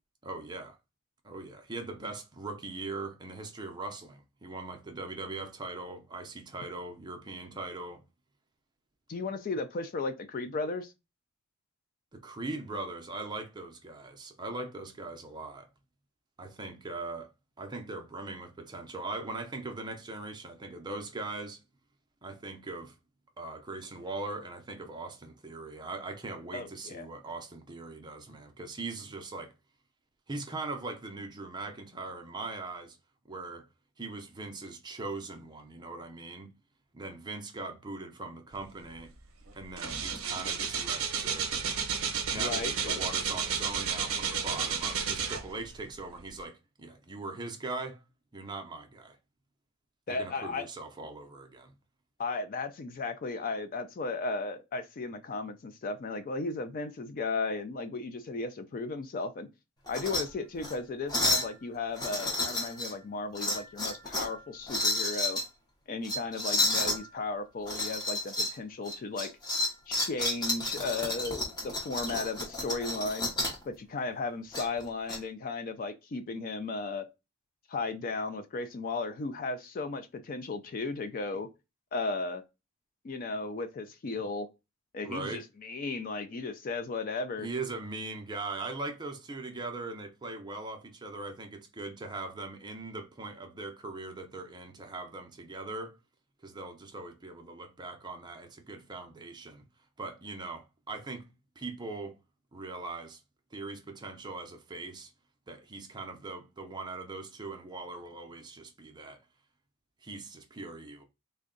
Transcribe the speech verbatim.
Oh yeah. Oh yeah. He had the best rookie year in the history of wrestling. He won like the W W F title, I C title, European title. Do you want to see the push for like the Creed brothers? The Creed brothers, I like those guys. I like those guys a lot. I think uh, I think they're brimming with potential. I when I think of the next generation, I think of those guys. I think of uh, Grayson Waller, and I think of Austin Theory. I, I can't wait oh, to see yeah. what Austin Theory does, man, because he's just like he's kind of like the new Drew McIntyre in my eyes, where he was Vince's chosen one. You know what I mean? And then Vince got booted from the company, and then he kind of just left to now right. the water's on his own now from the bottom up. Because Triple H takes over, and he's like, "Yeah, you were his guy. You're not my guy. You're that, gonna prove I, yourself all over again." I that's exactly I that's what uh, I see in the comments and stuff. And they're like, "Well, he's a Vince's guy," and like what you just said, he has to prove himself. And I do want to see it too, because it is kind of like you have. Uh, it reminds me of like Marvel. You have like your most powerful superhero, and you kind of like know he's powerful. He has like the potential to like change uh, the format of the storyline, but you kind of have him sidelined and kind of like keeping him uh, tied down with Grayson Waller, who has so much potential too to go, uh, you know, with his heel. He's right. just mean, like he just says whatever. He is a mean guy. I like those two together, and they play well off each other. I think it's good to have them in the point of their career that they're in, to have them together, because they'll just always be able to look back on that. It's a good foundation. But, you know, I think people realize Theory's potential as a face, that he's kind of the, the one out of those two, and Waller will always just be that. He's just pure evil.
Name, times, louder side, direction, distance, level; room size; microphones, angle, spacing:
voice 1, 0.2-0.8 1.2-8.0 12.1-15.7 16.4-17.3 17.6-21.6 22.2-22.9 23.4-29.5 30.3-33.0 33.3-33.7 34.0-36.5 36.9-39.1 39.5-41.5 42.3-48.0 48.3-49.2 50.1-51.7 85.0-85.4 87.4-96.0 96.4-99.6 100.0-101.3 101.6-102.1 102.5-103.2 103.5-105.1 105.5-109.2 110.0-111.0, right 3 dB, 20° right, 0.5 m, -40 dB
voice 2, 9.1-10.9 26.5-27.1 42.4-43.0 50.1-50.7 52.2-59.5 59.9-65.4 65.9-69.3 69.9-73.3 73.7-77.1 77.7-81.5 81.9-82.4 83.0-84.5 84.9-87.5, left 3 dB, 40° left, 0.3 m, -35 dB
failed car start, 39.0-39.2 39.5-45.8 46.3-46.4, right 7 dB, 65° right, 0.7 m, -32 dB
sound 1, 59.9-60.2 60.6-60.7 61.1-61.5 62.0-62.9 63.4-64.3 64.7-65.4 66.0-67.0 67.7-68.6 68.9-73.6 74.5-75.2, left 1 dB, 20° left, 0.8 m, -31 dB
3.5 x 2.1 x 3.7 m
head